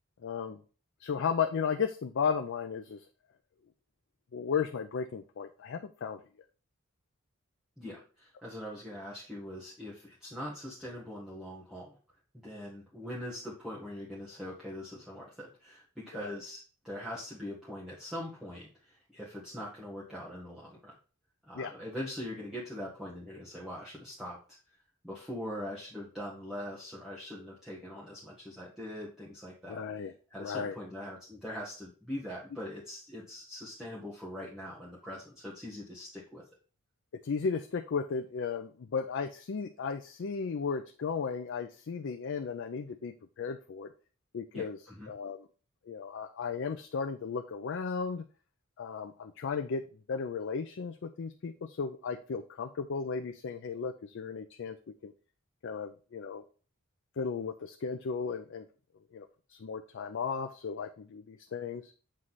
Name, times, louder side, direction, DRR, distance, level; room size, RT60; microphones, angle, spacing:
voice 1, 0.2-0.6 1.0-3.1 4.3-6.2 16.2-16.3 21.6-21.7 29.7-30.1 30.4-30.8 37.2-43.9 44.3-44.8 45.1-45.4 45.9-48.2 48.8-49.8 50.1-54.8 55.0-55.1 55.6-56.4 57.2-58.6 59.1-61.9, left 5 dB, 60° left, 7 dB, 0.4 m, -35 dB
voice 2, 7.8-12.0 12.3-20.9 21.4-24.4 24.7-24.8 25.0-36.4 44.5-45.1, left 1 dB, ahead, -7 dB, 1.2 m, -42 dB
7.5 x 3.2 x 4.0 m, 0.38 s
head